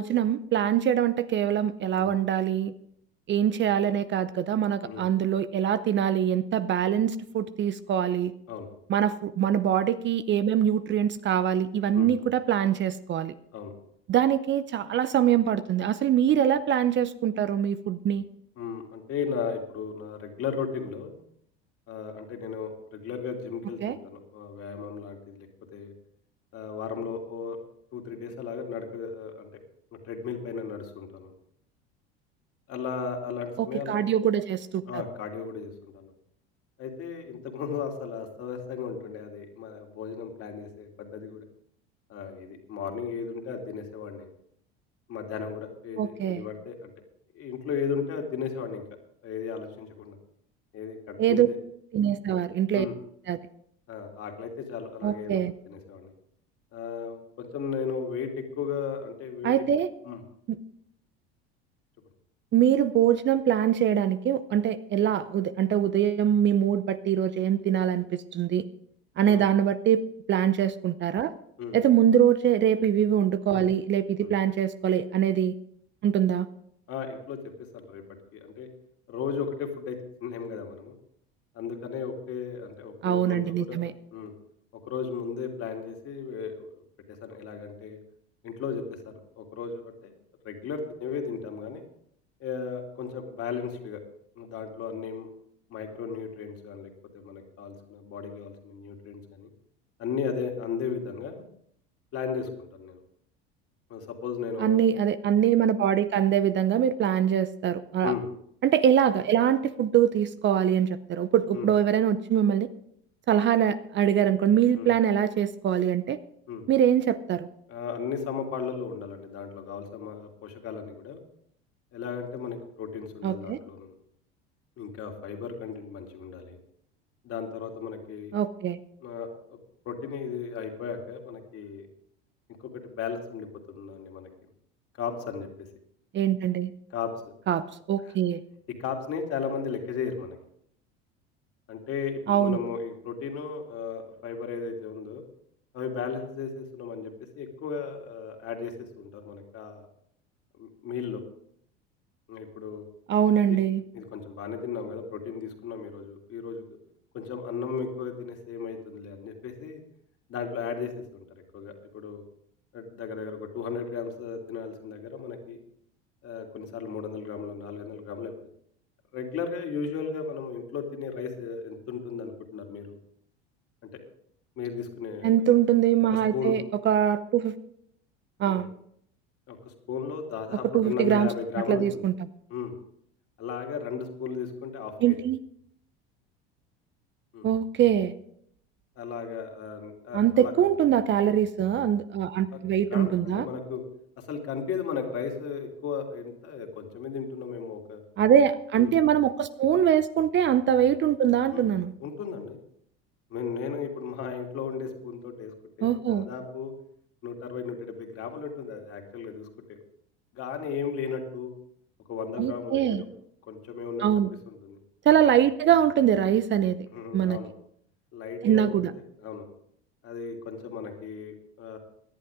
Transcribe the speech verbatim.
భోజనం ప్లాన్ చేయడం అంటే కేవలం ఎలా వండాలి, ఏం చేయాలనే కాదు కదా! మనకు హ్మ్. అందులో ఎలా తినాలి, ఎంత బ్యాలెన్స్డ్ ఫుడ్ తీసుకోవాలి, అవును. మన ఫు మన బాడీకి ఏమేం న్యూట్రియంట్స్ కావాలి, ఇవన్నీ హ్మ్. కూడా ప్లాన్ చేసుకోవాలి. అవును. దానికి చాలా సమయం పడుతుంది. అసలు మీరెలా ప్లాన్ చేసుకుంటారు మీ ఫుడ్‌ని? హ్మ్. అంటే నా ఇప్పుడు నా రెగ్యులర్ రొటీన్‌లో ఆహ్, అంటే నేను రెగ్యులర్‌గా ఓకే. జిమ్‌కెళ్తుంటాను. ఆహ్, వ్యాయామం లాంటిది లేకపోతే ఆహ్, వారంలో ఓ రెండు, మూడు డేస్ అలాగా నడక ఆహ్, అంటే ట్రెడ్‌మిల్ పైన నడుస్తుంటాను. అలా అలాంటి ఓకే. సమయాల్లో కార్డియో కూడా ఆ! చేస్తుంటారు. కార్డియో గూడా చేస్తుంటాను. అయితే ఇంతకుముందు అసలు అస్తవ్యస్తంగా ఉంటుండే అది. మన భోజనం ప్లాన్ చేసే పద్ధతి గూడా. ఆ! ఇది మార్నింగ్ ఏదుంటే అది తినేసేవాడిని. మధ్యాహ్నం గూడా ఏది ఓకే. ఏది పడితే అంటే ఇంట్లో ఏదుంటే అది తినేసేవాడినింకా. ఏది ఆలోచించకుండా. ఏది కడుపు ఏదో నిండితే తినేసేవారు. ఇంట్లో హ్మ్. ఏదుంటే అది. ఆ! ఆకలైతే చాలు అలాగే ఏదో ఓకే. ఒకటి తినేసేవాడిని. ఆహ్, కొంచెం నేను వెయిట్ ఎక్కువగా అంటే వేడి అయితే హ్మ్. హ్మ్, చెప్పండి. మీరు భోజనం ప్లాన్ చేయడానికి అంటే ఎలా? ఉద అంటే ఉదయం మీ మూడ్ బట్టి ఈరోజు ఏం తినాలనిపిస్తుంది అనే హ్మ్. దాన్ని బట్టి ప్లాన్ చేసుకుంటారా? హ్మ్. లేతే ముందు రోజే రేపు ఇవి ఇవి వండుకోవాలి, రేపు ఇది హ్మ్. ప్లాన్ చేసుకోవాలి అనేది ఉంటుందా? ఆ! ఇంట్లో చెప్పేసాను రేపటికి. అంటే రోజు ఒకటే ఫుడ్ అయితే తినలేం గదా మనము. అందుకనే ఒకటే అంటే ఒకే అవునండి. రోజు గూడా నిజమే. హ్మ్. ఒకరోజు ముందే ప్లాన్ జేసి వె పెట్టేసాను. ఎలాగంటే ఇంట్లో జెప్పేసాను. ఒకరోజు అంటే రెగ్యులర్ తినేవే తింటాం గానీ ఆహ్, కొంచెం బ్యాలెన్స్‌డ్‌గా దాంట్లో అన్నీ మైక్రో న్యూట్రియంట్స్ గాని, లేకపోతే మనకి కావాల్సిన బాడీకి కావాల్సిన న్యూట్రియంట్స్ గాని అన్నీ అదే అందే విధంగా ప్లాన్ జేసుకుంటాను నేను. సపోజ్ నేను అన్నీ అదే అన్నీ మన బాడీకి అందే విధంగా మీరు ప్లాన్ జేస్తారు. ఆహ్, హ్మ్. అంటే ఎలాగా? ఎలాంటి ఫుడ్డు తీసుకోవాలి అని చెప్తారు? ఇప్పుడు హ్మ్. ఇప్పుడు ఎవరైనా వచ్చి మిమ్మల్ని సలహాలు అడిగారనుకోండి, మీల్ హ్మ్. ప్లాన్ ఎలా చేసుకోవాలి అంటే హ్మ్. మీరేం చెప్తారు? ఆ! అన్ని సమపాళ్లలో ఉండాలండి. దాంట్లో కావాల్సిన మ పోషకాలన్నీ గూడా. ఎలాగంటే మనకి ప్రోటీన్స్ ఉండాలి ఓకే. దాంట్లోను. ఇంకా ఫైబర్ కంటెంట్ మంచిగుండాలి. దాని తర్వాత మనకి ఓకే. ఆహ్, ప్రోటీన్ ఇది అయిపోయాక మనకి ఇంకొకటి బ్యాలెన్స్ ఉండిపోతుందండి మనకి. కార్బ్స్ అని జెప్పేసి. ఏంటండి? కార్బ్స్. కార్బ్స్. ఓకే. ఈ కార్బ్స్‌ని చాలామంది లెక్క జేయరు మనకి. అంటే ఇప్పుడు అవును. మనము ఈ ప్రోటీను ఆహ్, ఫైబర్ ఏదైతే ఉందో అవి బ్యాలెన్స్ చేసేస్తున్నాం అని జెప్పేసి ఎక్కువగా ఆహ్, యాడ్ చేసేస్తూ ఉంటారు మనకి ఆ మీల్‌లో. ఇప్పుడు ఇది అవునండి. ఇది కొంచెం బానే తిన్నాం గదా! ప్రోటీన్ తీసుకున్నాం ఈరోజు. ఈరోజు కొంచెం అన్నం ఎక్కువగా తినేస్తే ఏమైతుందిలే అని జెప్పేసి దాంట్లో యాడ్ చేసేస్తూ ఉంటారు ఎక్కువగా. ఇప్పుడు దగ్గర దగ్గర ఒక రెండు వందల గ్రామ్స్ తినాల్సిన దగ్గర మనకి ఆహ్, కొన్నిసార్లు మూడు వందల గ్రాములు, నాలుగు వందల గ్రాములు అయిపోతాయి. రెగ్యులర్‌గా యూజువల్‌గా మనం ఇంట్లో తినే రైస్ ఎంతుంటుందనుకుంటున్నారు మీరు? అంటే మీరు తీసుకునే ఎంతుంటుంది? ఒక మహా అయితే స్పూన్ ఒక రెండు ఫిఫ్ ఆ! హ్మ్. ఒక స్పూన్‌లో ఒక దాదాపు రెండు వందల యాభై రెండు వందల గ్రామ్స్ యాభై అట్లా గ్రాములుంటుంది. తీసుకుంటాం. హ్మ్. అలాగా రెండు స్పూన్లు తీసుకుంటే హాఫ్ కేజీ. ఏంటి? హ్మ్. ఓకే. అలాగా ఆహ్, ఆహ్, అలా అంతెక్కువుంటుందా క్యాలరీస్? అండ్ ఆహ్, అంటే ఆహ్, వెయిట్ ఆ! ఉంటుందా? మనకు అసలు కనిపియదు మనకు రైస్ ఎక్కువ ఎంత కొంచెమే తింటున్నామేమో ఒక అదే హ్మ్. అంటే మనం ఒక స్పూన్ వేసుకుంటే అంత వెయిట్ ఉంటుందా హ్మ్. అంటున్నాను. ఉంటుందండి. నేను నేను ఇప్పుడు మా ఇంట్లో ఉండే స్పూన్‌తోటేసుకుంటే ఓహో! దాదాపు నూట అరవై, నూట డెబ్బై గ్రాములుంటుందది యాక్చువల్‌గా చూసుకుంటే. గానీ ఏం లేనట్టు ఒక వంద గ్రాములు ఓకే. ఏదో కొంచెమే ఉన్నట్టు అవును. అనిపిస్తుంటుంది. చాలా లైట్‌గా ఉంటుంది రైస్ అనేది హ్మ్. అవును. మనకి లైట్‌గా తిన్నా కూడా. ఉంటుంది. అవును. అది కొంచెం మనకి ఆహ్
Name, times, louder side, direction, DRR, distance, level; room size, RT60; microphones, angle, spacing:
voice 1, 0.0-2.7 3.3-8.3 8.9-13.3 14.1-18.2 23.8-24.0 33.6-35.0 46.0-46.4 51.2-51.5 51.9-52.9 53.3-53.4 55.0-55.5 59.4-59.9 60.5-60.6 62.5-68.6 69.2-71.3 71.7-75.5 76.0-76.5 83.0-83.9 104.6-108.1 108.6-112.7 113.3-116.2 116.7-117.5 123.2-123.6 128.3-128.8 136.1-136.7 137.5-138.4 142.3-142.6 153.1-153.8 175.2-177.6 178.4-178.7 180.7-181.3 181.7-182.1 185.0-185.4 187.4-188.1 190.1-193.5 198.2-201.9 205.8-206.3 212.4-213.0 214.0-214.3 215.1-216.9 217.1-217.4 218.4-218.9, right 10 dB, 35° right, 14 dB, 0.7 m, -23 dB
voice 2, 18.6-21.2 21.9-25.9 26.5-27.6 27.9-29.5 29.9-31.3 32.7-34.1 34.9-36.1 36.8-41.4 42.1-44.3 45.1-46.9 47.3-48.8 49.2-50.2 50.7-51.5 52.7-52.9 53.9-55.4 55.7-56.1 56.7-59.5 60.0-60.2 69.3-69.4 71.6-71.8 74.2-74.3 76.9-77.4 77.7-78.0 78.3-78.7 79.1-80.9 81.5-83.8 84.1-84.3 84.9-86.8 87.2-88.0 88.4-90.1 90.4-91.8 92.4-94.0 94.4-95.3 95.7-99.5 100.0-101.4 102.1-103.0 103.9-104.8 108.0-108.3 111.5-111.7 114.8-114.9 116.5-116.7 117.7-121.2 121.9-123.9 124.8-126.6 127.2-128.3 129.0-129.6 129.8-131.9 132.6-134.3 135.0-135.7 136.9-137.1 138.0-138.2 138.8-140.4 141.7-145.2 145.7-147.1 147.4-149.9 150.6-151.2 152.3-152.8 153.4-153.6 153.9-156.6 157.1-159.8 160.3-161.3 161.5-162.2 162.7-165.6 166.2-168.3 169.1-172.9 174.6-175.3 176.1-176.5 178.4-178.7 179.5-182.0 182.5-182.8 183.4-185.2 187.3-187.5 189.0-190.5 192.5-192.6 192.9-193.8 194.3-198.0 198.7-198.9 201.5-201.7 202.0-202.6 203.3-206.7 207.2-209.8 210.3-211.5 212.1-213.0 213.5-214.8 216.9-217.5 218.1-218.7 219.2-219.5 220.0-221.8, left 6 dB, 50° left, 2 dB, 2.9 m, -35 dB
18.0 x 11.0 x 3.7 m, 0.69 s
hypercardioid pair, 85°, 31 cm